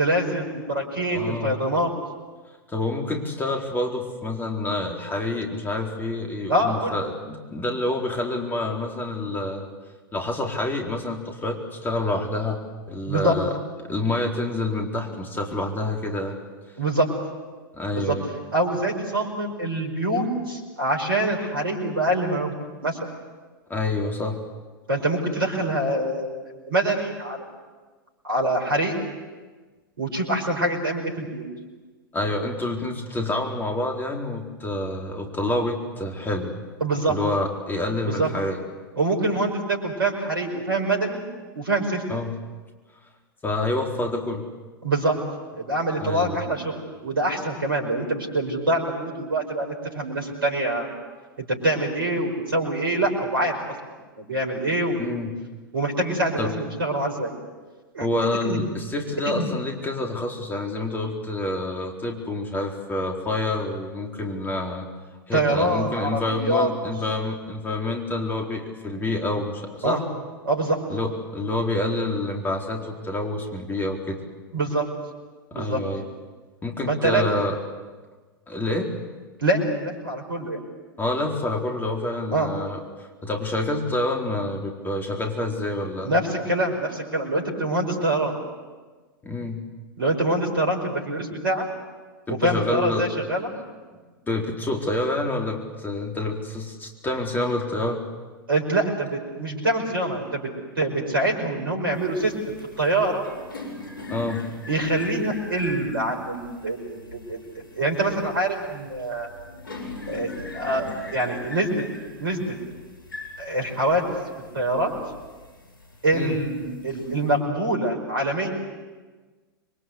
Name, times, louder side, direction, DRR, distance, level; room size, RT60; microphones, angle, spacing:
voice 1, 0.0-1.9 6.5-7.0 13.0-13.4 16.8-17.1 18.0-18.2 18.5-22.5 22.8-23.0 24.9-27.4 28.2-28.9 30.0-31.4 36.8-37.2 38.0-38.3 39.0-41.3 41.6-42.0 44.8-45.2 45.5-50.9 51.4-53.6 54.2-55.2 55.7-57.3 57.9-58.1 58.4-58.6 59.2-59.5 65.3-66.7 69.8-70.0 70.5-70.8 74.5-74.9 75.5-75.8 76.9-77.2 79.4-80.6 82.3-82.5 86.0-88.4 90.0-91.6 92.3-93.5 98.5-100.5 100.8-103.2 104.7-109.3 110.1-111.8 112.2-112.5 113.4-114.9 116.0-118.5, right 1 dB, 75° right, 2 dB, 5.5 m, -25 dB
voice 2, 1.1-1.5 2.7-9.7 10.1-12.6 12.9-13.5 13.9-16.4 17.7-18.2 23.7-24.4 32.1-36.5 37.1-38.6 42.1-42.3 43.4-44.4 46.0-46.4 55.0-55.4 56.4-56.5 58.0-64.9 65.3-70.0 70.9-74.2 75.5-76.0 76.6-77.6 78.5-78.9 81.0-82.8 83.2-86.2 89.2-89.6 92.3-93.1 93.9-94.0 94.3-98.0 104.1-104.4 116.1-116.3, left 2 dB, 15° left, 1 dB, 4.4 m, -27 dB
sound 1, 101.9-117.4, left 2 dB, 70° left, 7.7 m, -41 dB
26.5 x 23.0 x 8.2 m, 1.3 s
figure-of-eight pair, 95°, 12 cm